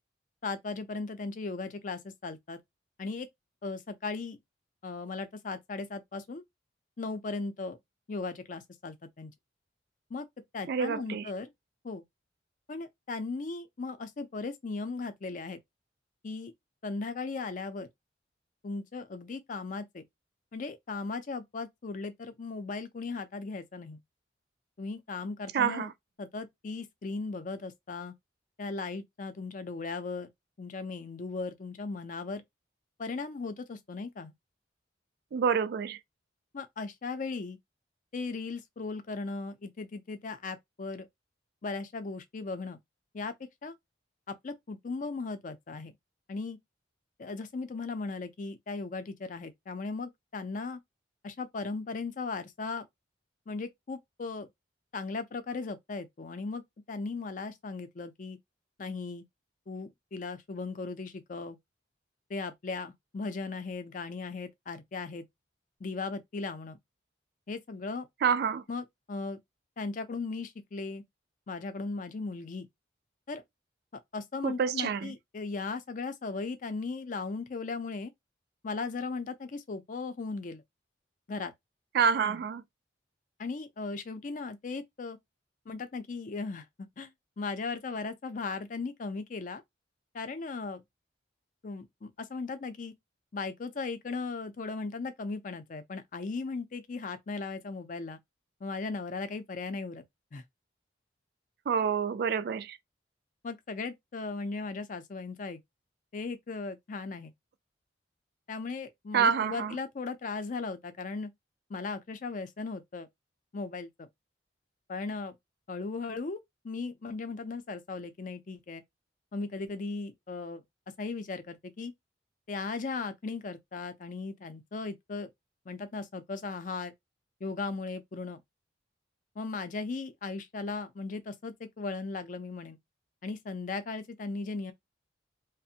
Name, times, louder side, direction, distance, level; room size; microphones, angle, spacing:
voice 1, 0.4-2.6 3.0-3.3 3.6-4.4 4.8-6.4 7.0-7.8 8.1-9.3 10.1-10.2 10.5-11.5 11.8-12.0 12.7-15.6 16.2-16.5 16.8-17.9 18.6-20.0 20.5-24.0 24.8-25.9 26.2-28.1 28.6-30.3 30.6-32.4 33.0-34.3 36.5-37.6 38.1-41.1 41.6-42.8 43.1-43.3 43.6-43.7 44.3-45.9 46.3-46.6 47.2-50.8 51.2-52.9 53.5-54.5 54.9-56.6 56.9-58.4 58.8-59.2 59.7-61.6 62.3-65.3 65.8-66.8 67.5-68.1 68.7-69.4 69.8-71.0 71.5-72.7 73.3-73.4 74.1-78.1 78.6-80.6 81.3-81.5 83.4-85.2 85.7-86.7 87.0-87.1 87.4-89.6 90.1-90.8 91.6-92.9 93.3-98.2 98.6-100.0 100.3-100.4 103.4-105.6 106.1-107.3 108.5-111.3 111.7-113.1 113.5-114.1 114.9-115.3 115.7-118.8 119.3-120.6 121.0-121.9 122.5-125.3 125.7-126.9 127.4-128.4 129.4-132.8 133.2-134.7, left 3 dB, 45° left, 0.4 m, -37 dB
voice 2, 10.7-11.3 25.5-25.9 35.3-36.0 68.2-68.6 74.4-75.1 81.9-82.6 101.7-102.8 109.1-109.8, right 6 dB, 55° right, 0.3 m, -27 dB
2.5 x 2.1 x 2.7 m
head